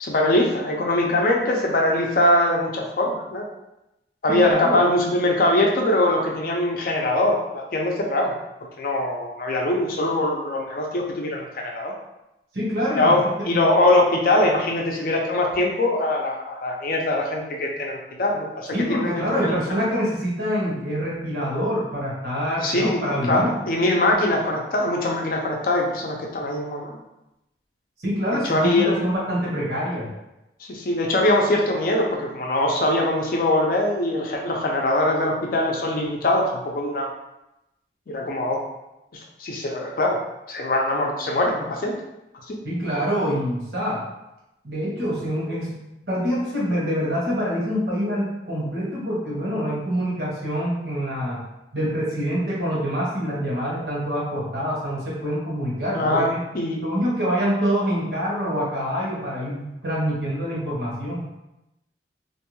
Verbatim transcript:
se paraliza. Económicamente se paraliza de muchas formas, ¿no? Había algún supermercado abierto, pero los que tenían generador, las tiendas cerradas, porque no, no había luz, solo los negocios que tuvieron el generador. Sí, claro. Y los, o los hospitales, imagínate si hubiera estado más tiempo a la, a la mierda a la gente que está en el hospital. O sea, sí, que porque claro, hay personas que necesitan el respirador para estar... Sí, ¿no? Para claro. Y mil máquinas conectadas, muchas máquinas conectadas y personas que están ahí. ¿no? Sí, claro, de hecho, había, son bastante precarias. Sí, sí, de hecho había un cierto miedo, porque como no sabía cuándo se iba a volver y el, los generadores del hospital son limitados, tampoco duran. Y era como, oh, si se va, claro, se, van, se mueren los pacientes. Así. Sí, claro, y está. De hecho, si un, es, prácticamente de verdad se paraliza un país al completo porque, bueno, no hay comunicación en la, del presidente con los demás y las llamadas están todas cortadas, o sea, no se pueden comunicar. Ah, y lo único que vayan todos en carro o a caballo para ir transmitiendo la información.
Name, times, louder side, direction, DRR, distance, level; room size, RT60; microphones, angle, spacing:
voice 1, 0.0-3.4 4.2-8.3 8.8-11.9 13.0-19.6 22.6-26.9 28.4-29.0 30.7-37.1 38.1-38.6 39.1-40.2 40.5-41.9 42.5-42.6 55.9-56.8, left 1 dB, 50° left, 0 dB, 0.4 m, -22 dB
voice 2, 4.3-4.8 12.5-13.6 18.7-23.6 28.0-30.1 42.6-44.0 44.6-51.4 51.7-56.4 56.8-61.2, equal, 70° right, -5 dB, 1.0 m, -26 dB
2.5 x 2.2 x 3.0 m, 0.92 s
head